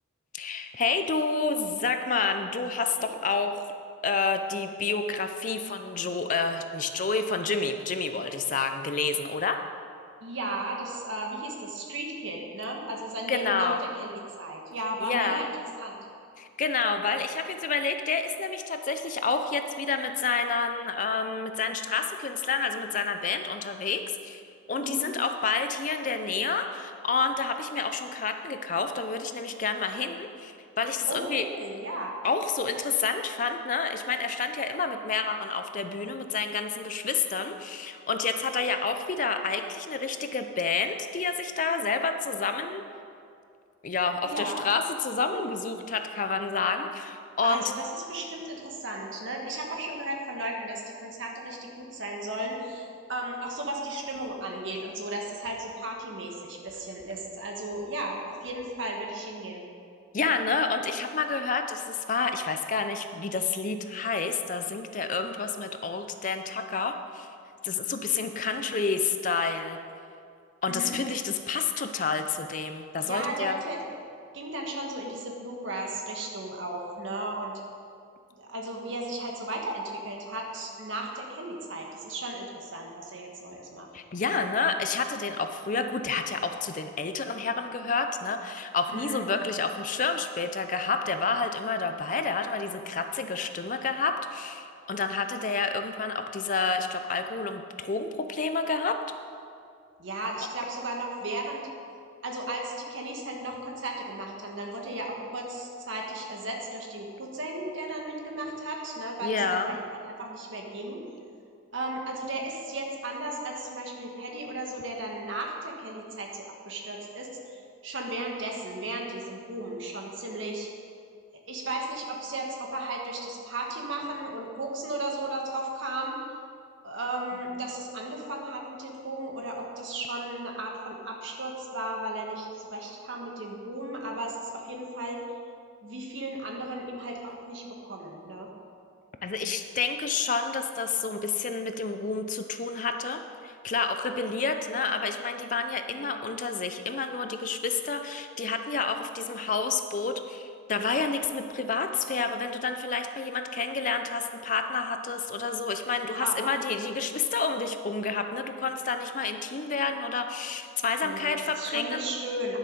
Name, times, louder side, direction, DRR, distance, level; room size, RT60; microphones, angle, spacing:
voice 1, 0.3-3.7 4.0-9.6 13.3-13.8 15.0-15.4 16.4-24.4 24.7-31.4 32.2-42.8 43.8-47.6 60.1-67.3 67.6-69.8 70.6-73.6 83.9-99.0 109.2-109.7 139.2-162.0, left 5 dB, 40° left, 8 dB, 0.5 m, -29 dB
voice 2, 10.2-13.7 14.0-15.5 15.8-16.0 24.7-25.0 31.1-32.1 44.2-44.7 45.3-45.4 47.4-59.6 68.5-68.6 70.7-70.9 73.0-73.8 74.3-77.5 78.4-83.9 88.9-89.2 100.0-101.7 102.2-111.0 111.7-120.7 121.5-126.2 126.8-135.2 135.8-138.5 145.9-146.2 156.1-156.4 161.0-162.6, right 1 dB, 65° right, 1 dB, 1.4 m, -35 dB
10.0 x 7.1 x 5.2 m, 2.4 s
head